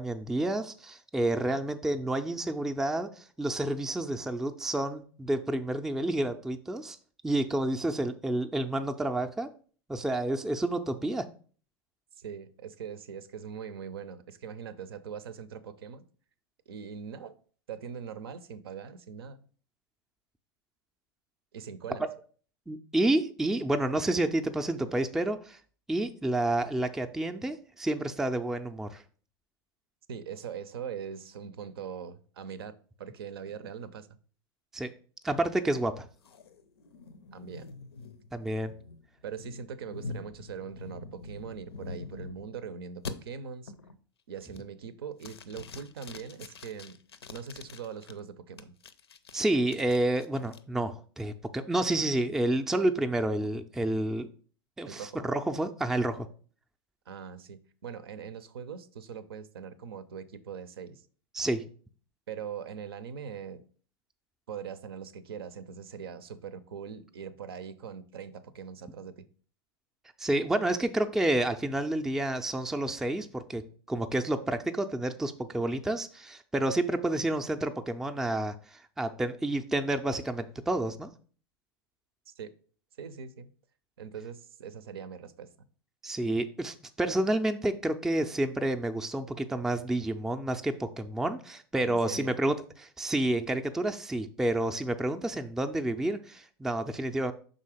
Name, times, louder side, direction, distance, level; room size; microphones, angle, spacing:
voice 1, 0.0-7.0 7.2-9.5 9.9-11.3 22.7-25.6 25.9-29.0 34.7-34.9 35.2-36.1 38.3-38.7 49.3-54.3 54.8-56.3 61.3-61.6 70.2-81.1 86.0-97.3, right 1 dB, 5° right, 0.4 m, -29 dB
voice 2, 12.2-16.1 16.7-17.4 17.7-19.4 21.5-22.1 30.1-34.1 37.3-37.8 39.2-43.7 44.3-47.0 47.3-48.8 54.9-55.2 57.1-61.0 62.3-63.6 64.5-69.3 82.3-82.5 83.0-83.5 84.0-85.5 91.8-92.3, right 7 dB, 65° right, 0.6 m, -41 dB
sound 1, 36.2-42.6 43.1-43.2 43.7-44.0 44.4-44.8 45.2-48.1 48.6-50.6, left 4 dB, 80° left, 0.5 m, -45 dB
5.4 x 3.8 x 4.9 m
figure-of-eight pair, 95°, 13 cm